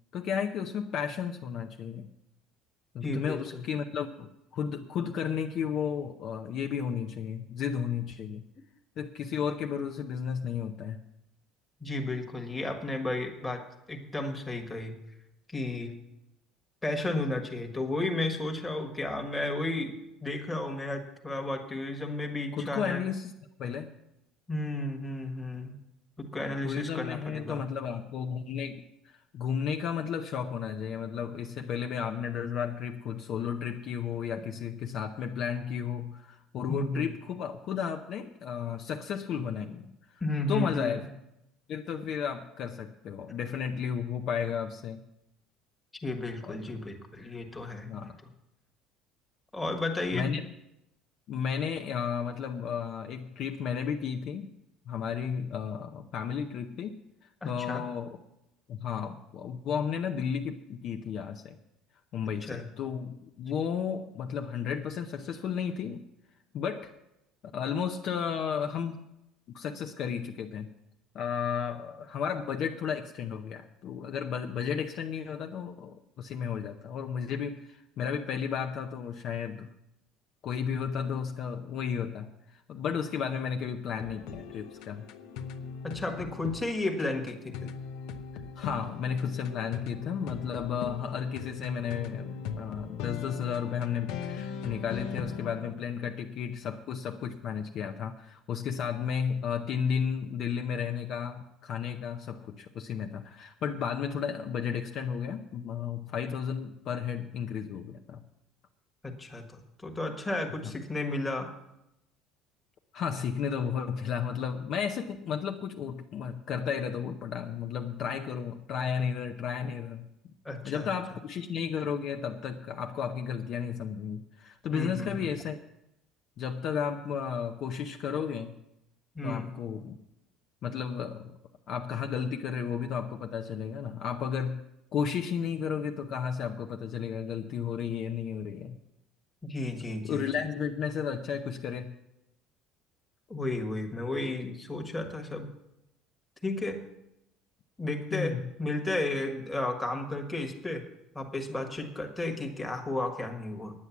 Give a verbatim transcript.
तो क्या है कि उसमें पैशंस होना चाहिए। जी तुम्हें बिल्कुल। उसकी मतलब खुद खुद करने की वो अ, ये भी होनी चाहिए, जिद होनी चाहिए। तो किसी और के भरोसे बिजनेस नहीं होता है। जी बिल्कुल, ये आपने भाई बात एकदम सही कही कि पैशन होना चाहिए। तो वही मैं सोच रहा हूँ, क्या मैं वही देख रहा हूँ, मेरा थोड़ा बहुत टूरिज्म में भी खुद इच्छा को है। एनालिसिस पहले। हम्म हम्म हम्म खुद को एनालिसिस टूरिज्म में करना है तो पड़ेगा। मतलब आपको घूमने घूमने का मतलब शौक होना चाहिए। मतलब इससे पहले भी आपने दस बार ट्रिप खुद सोलो ट्रिप की हो या किसी के साथ में प्लान की हो, और वो हम्म ट्रिप खुद खुद आपने सक्सेसफुल बनाई, हम्म तो हम्म मजा आए। हम्म। फिर तो फिर आप कर सकते हो, डेफिनेटली हो पाएगा आपसे। जी बिल्कुल, जी बिल्कुल, ये तो है, ये तो। हाँ। और बताइए। मैंने मैंने अ, मतलब अ, एक ट्रिप मैंने भी की थी। हमारी फैमिली ट्रिप थी। अच्छा तो हाँ, वो हमने ना दिल्ली की की थी, यहाँ से, मुंबई अच्छा। से। तो वो मतलब हंड्रेड परसेंट सक्सेसफुल नहीं थी, बट ऑलमोस्ट हम सक्सेस कर ही चुके थे। अ, हमारा बजट थोड़ा एक्सटेंड हो गया, तो अगर बजट एक्सटेंड नहीं होता तो उसी में हो जाता। और मुझे भी, मेरा भी पहली बार था, तो शायद कोई भी होता तो उसका वही होता। बट उसके बाद में मैंने कभी प्लान नहीं किया ट्रिप्स का। अच्छा, आपने खुद से ही ये प्लान की थी फिर? हाँ, मैंने खुद से प्लान किया था। मतलब अ, हर किसी से मैंने दस दस हजार रुपये हमने निकाले थे। उसके बाद में प्लेन का टिकट, सब कुछ सब कुछ मैनेज किया था। उसके साथ में अ, तीन दिन दिल्ली में रहने का, खाने का, सब कुछ उसी में था। बट बाद में थोड़ा बजट एक्सटेंड हो गया, फाइव थाउजेंड पर हेड इंक्रीज हो गया था। अच्छा, तो तो तो अच्छा है, कुछ हाँ। सीखने मिला। हाँ, सीखने तो बहुत मिला। मतलब मैं ऐसे कुछ मतलब कुछ ओट- करता ही रहता हूँ, पटांग, मतलब ट्राई करो, try and error, try and error. अच्छा जब तक आप अच्छा। कोशिश नहीं करोगे तब तक आपको आपकी गलतियां नहीं समझेंगी। तो हम्म बिजनेस का हम्म भी हम्म ऐसा है, जब तक आप अ, कोशिश करोगे तो हम्म। आपको मतलब अ, आप कहाँ गलती कर रहे हो वो भी तो आपको पता चलेगा ना। आप अगर कोशिश ही नहीं करोगे तो कहाँ से आपको पता चलेगा गलती हो रही है या नहीं हो रही है। जी जी तो जी जी। रिलैक्स बैठने से तो अच्छा है कुछ करें। वही वही मैं वही सोच रहा था सब। ठीक है, देखते हम्म। हैं, मिलते हैं, अ, काम करके इस पे वापस बातचीत करते हैं कि क्या हुआ क्या नहीं हुआ।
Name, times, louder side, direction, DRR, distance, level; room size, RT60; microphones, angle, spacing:
voice 1, 0.1-2.1 2.9-8.4 9.0-11.0 22.5-23.3 23.6-23.9 26.6-40.2 40.5-41.1 41.7-45.0 46.4-46.8 47.9-48.2 50.1-50.5 51.3-54.5 54.9-57.0 57.4-58.2 58.7-61.6 62.1-66.0 66.5-66.9 67.5-69.0 69.5-70.7 71.1-79.7 80.4-85.1 88.6-108.2 110.6-110.7 112.9-120.1 120.6-125.6 126.4-128.6 129.2-130.0 130.6-131.4 131.7-134.6 134.9-138.8 140.0-142.0 148.1-148.5, left 7 dB, 45° left, 4 dB, 0.6 m, -33 dB
voice 2, 3.0-3.6 11.8-13.6 13.9-15.0 15.5-15.9 16.8-23.0 24.5-25.7 26.2-27.6 36.7-37.1 40.2-41.0 46.0-48.1 49.5-50.3 57.4-57.8 62.4-62.7 85.8-87.7 109.0-111.5 120.4-120.9 124.7-125.3 129.1-129.5 139.4-140.2 143.3-145.5 146.4-146.8 147.8-150.8 151.1-153.7, left 2 dB, 10° left, 3 dB, 1.5 m, -33 dB
sound 1, 83.9-95.7, left 6 dB, 75° left, 0.9 m, -40 dB
9.7 x 9.5 x 7.1 m, 0.87 s
cardioid pair, 160°, 0 cm